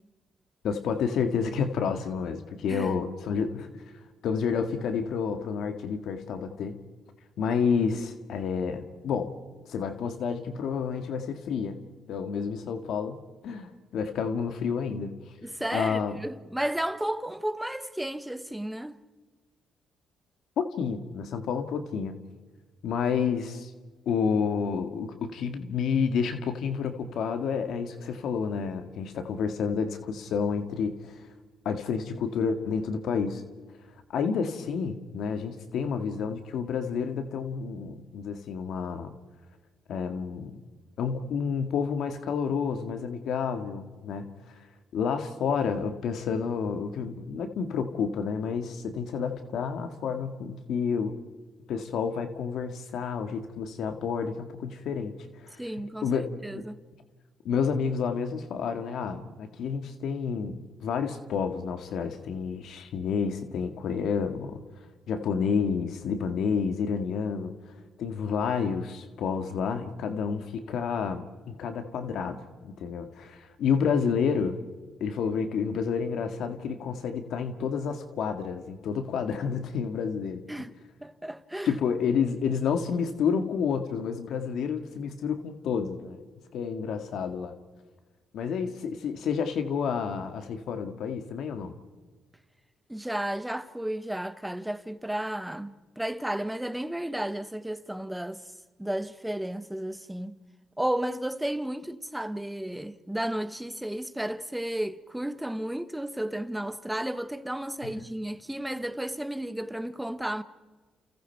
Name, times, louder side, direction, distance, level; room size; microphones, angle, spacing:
voice 1, 0.6-3.8 4.2-6.8 7.4-9.3 9.7-11.8 12.1-15.3 15.7-16.2 20.6-22.2 22.8-23.7 24.1-31.2 31.7-33.4 34.1-39.1 39.9-40.6 41.0-44.6 44.9-51.2 51.7-55.2 55.4-56.3 56.5-56.7 57.5-64.6 65.1-72.4 72.6-74.6 75.0-80.4 81.6-86.2 86.5-87.5 88.3-91.7 107.8-107.9, left 6 dB, 75° left, 1.8 m, -30 dB
voice 2, 15.4-19.0 55.6-56.8 80.5-80.7 81.0-81.7 92.9-98.4 98.8-100.4 100.8-110.4, right 1 dB, 5° right, 1.2 m, -33 dB
30.0 x 29.5 x 4.6 m
cardioid pair, 90°, 0 cm